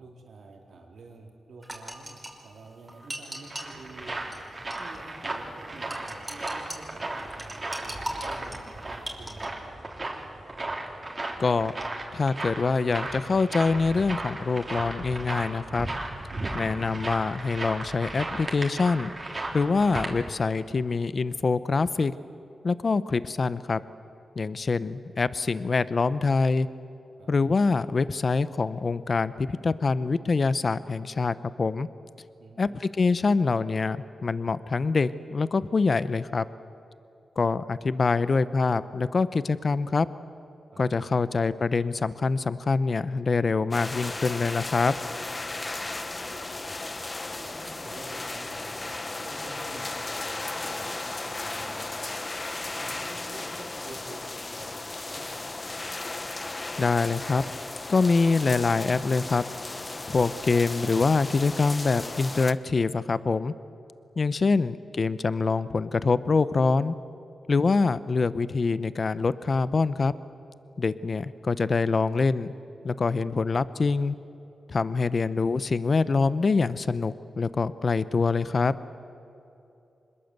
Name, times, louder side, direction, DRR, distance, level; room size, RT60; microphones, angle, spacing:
voice 1, 0.0-4.2 4.8-9.7 27.2-27.3 32.4-32.8 40.7-41.2 46.0-46.7 47.4-52.1 52.7-55.4 64.6-64.9 71.1-71.3, right 3 dB, 80° right, 1 dB, 4.1 m, -48 dB
sound 1, 1.6-3.7 4.3-4.4 4.7-5.0 5.2-5.3 5.9-6.8 7.2-9.5, right 1 dB, 10° right, 5.2 m, -38 dB
sound 2, 3.1-20.1, right 2 dB, 35° right, 4.0 m, -35 dB
voice 2, 11.4-11.7 12.1-15.9 16.5-19.1 19.5-22.1 22.6-23.8 24.4-26.7 27.3-31.9 32.6-36.5 37.4-40.1 40.8-44.9 56.8-57.4 57.9-59.4 60.1-63.5 64.2-66.9 67.5-70.1 70.8-72.5 72.8-74.1 74.7-78.7, left 4 dB, 50° left, 15 dB, 0.8 m, -25 dB
sound 3, 43.7-62.5, left 2 dB, 30° left, 1.0 m, -35 dB
25.5 x 21.0 x 8.1 m, 2.8 s
cardioid pair, 70°, 0 cm